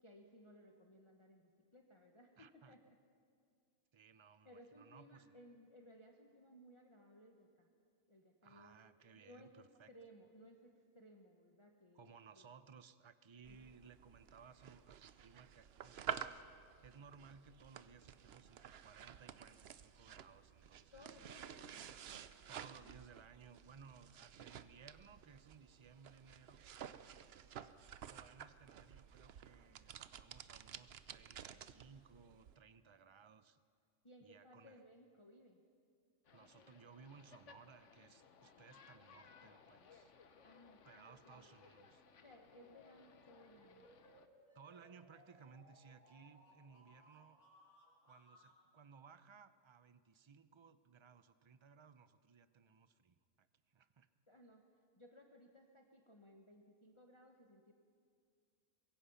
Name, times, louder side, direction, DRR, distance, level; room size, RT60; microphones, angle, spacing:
voice 1, 0.0-2.8 4.4-7.7 8.1-8.7 9.1-12.5 13.5-13.6 20.9-21.8 34.0-35.6 40.4-41.4 42.2-43.9 54.3-54.6 54.9-57.7, equal, 25° left, 1 dB, 1.2 m, -61 dB
voice 2, 2.4-2.8 3.9-5.4 8.4-9.9 11.9-16.4 16.8-21.2 22.5-27.3 28.1-33.6 34.2-34.8 36.3-40.1 40.8-42.0 44.5-47.4 48.0-54.1, right 6 dB, 35° right, 13 dB, 0.5 m, -61 dB
sound 1, 13.4-32.5, right 8 dB, 55° right, 0.8 m, -52 dB
sound 2, 36.2-44.3, left 6 dB, 65° left, 1.3 m, -63 dB
sound 3, 43.6-48.6, equal, 45° left, 5.2 m, -66 dB
24.0 x 21.5 x 5.7 m, 2.2 s
omnidirectional pair, 1.4 m